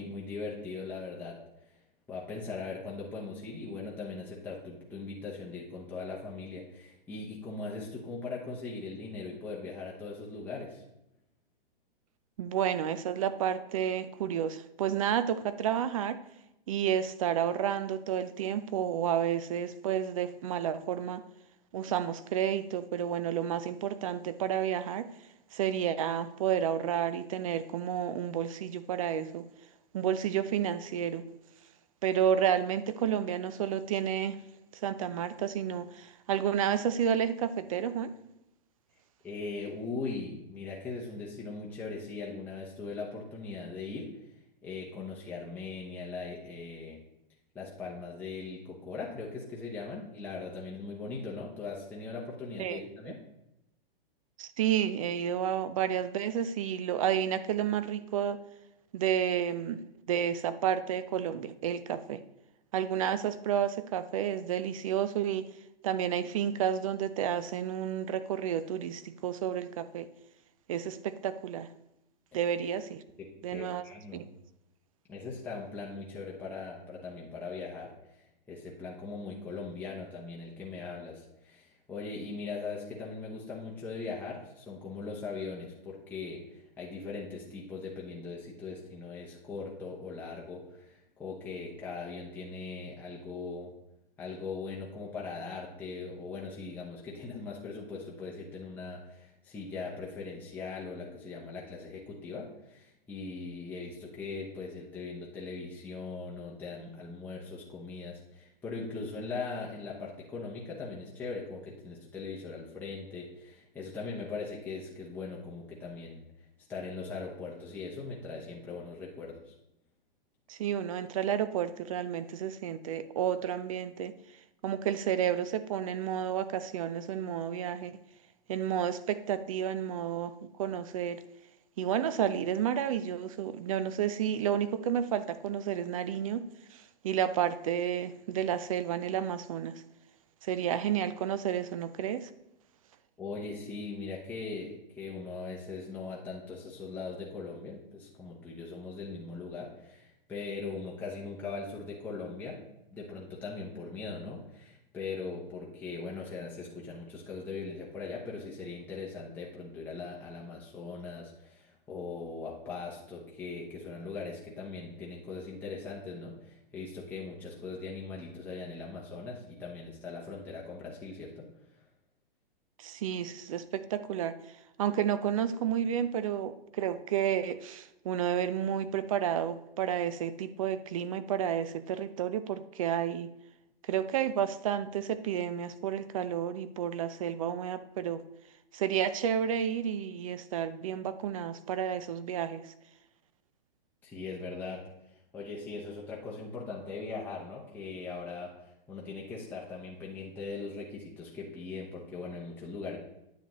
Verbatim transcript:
muy divertido, la verdad. Voy a pensar a ver cuándo podemos ir y bueno, también aceptar tu, tu invitación de ir con toda la familia. ¿Y, y cómo haces tú como para conseguir el dinero y poder viajar a todos esos lugares? Bueno, esa es la parte curiosa. Pues nada, toca trabajar y estar ahorrando todo el tiempo o a veces pues de mala forma usamos crédito, pero bueno, lo más importante para viajar sería poder ahorrar y tener como un bolsillo para eso, un bolsillo financiero. Pero realmente Colombia no solo tiene Santa Marta, sino ¿alguna vez has ido al eje cafetero, Juan? Eh, uy, mira que es un destino muy chévere. Sí, alguna vez tuve la oportunidad de ir. Eh, conocí Armenia, la, eh, las Palmas del Cocora, creo que es que se llaman. Y la verdad también es muy bonito, ¿no? ¿Tú has tenido la oportunidad de ir Sí. también? Sí, he ido a- varias veces y lo, adivina qué es lo más rico de, de esa parte de Colombia, el café. ¿Alguna vez has probado ese café? Es delicioso y también hay fincas donde te hacen un recorrido turístico sobre el café. Es espectacular. Deberías ir Qué, de qué nuevo a esas bueno. fincas. Ese está un plan muy chévere para, para también para viajar. Ese plan como muy colombiano también, el que me hablas. Oye, y mira, sabes que también me gusta mucho de viajar, son como los aviones, porque hay diferentes tipos dependiendo de si tu destino es corto o largo, como que cada avión tiene algo, algo bueno como para darte, o bueno, si digamos que tienes más presupuesto, puedes irte en una silla preferencial o la que se llama la clase ejecutiva. Y he visto que puedes irte viendo televisión o te dan almuerzos, comidas. Pero incluso en la, en la parte económica también es chévere, como que tienes tu televisor al frente. Eso también me parece que es, que es bueno, como que también estar en los aeropuertos y eso me trae siempre buenos recuerdos. Sí, uno entra al aeropuerto y realmente se siente otro ambiente, como que el cerebro se pone en modo vacaciones o en modo viaje, en modo expectativa, en modo conocer. Y bueno, salir es maravilloso. Yo no sé si lo único que me falta conocer es Nariño y la parte de, de la selva en el Amazonas. Sería genial conocer eso, ¿no crees? Oye, sí, mira que, que uno a veces no va tanto a esos lados de Colombia, pues como tú y yo somos del mismo lugar, pero uno casi nunca va al sur de Colombia, de pronto también por miedo, ¿no? Pero porque, bueno, o sea, se escuchan muchos casos de violencia por allá, pero sí sería interesante de pronto ir a la, al Amazonas o a Pasto, que, que son lugares que también tienen cosas interesantes, ¿no? He visto que hay muchas cosas de animalitos allá en el Amazonas y también está la frontera con Brasil, ¿cierto? Sí, es espectacular. Aunque no conozco muy bien, pero creo que uno debe ir muy preparado para ese tipo de clima y para ese territorio porque hay, creo que hay bastantes epidemias por el calor y por la selva húmeda, pero sería chévere ir y, y estar bien vacunados para esos viajes. Sí, es verdad. Oye, sí, eso es otra cosa importante de viajar, ¿no? Que ahora uno tiene que estar también pendiente de los requisitos que piden, porque bueno, en muchos lugares.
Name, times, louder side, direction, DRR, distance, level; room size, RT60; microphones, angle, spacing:
voice 1, 0.0-1.4 2.1-10.8 39.2-44.1 44.6-47.0 47.5-53.2 73.2-74.3 75.1-77.9 78.5-93.7 94.2-116.2 116.7-119.5 143.2-152.6 152.9-171.5 194.0-194.8 195.3-198.5 198.9-203.0, left 4 dB, 5° left, -4 dB, 0.8 m, -40 dB
voice 2, 12.4-16.2 16.7-21.2 21.7-25.1 25.5-29.5 29.9-31.2 32.0-34.4 34.8-38.1 52.6-53.1 54.4-58.4 58.9-62.2 62.7-65.5 65.8-70.1 70.7-71.7 72.3-73.0 73.4-73.8 74.1-74.2 120.5-124.1 124.6-128.0 128.5-130.3 130.6-131.2 131.8-139.8 140.4-142.3 172.8-174.4 174.8-183.3 183.9-188.2 188.7-192.7, right 9 dB, 35° right, 14 dB, 0.4 m, -31 dB
9.6 x 7.4 x 3.0 m, 0.86 s
hypercardioid pair, 155°, 29 cm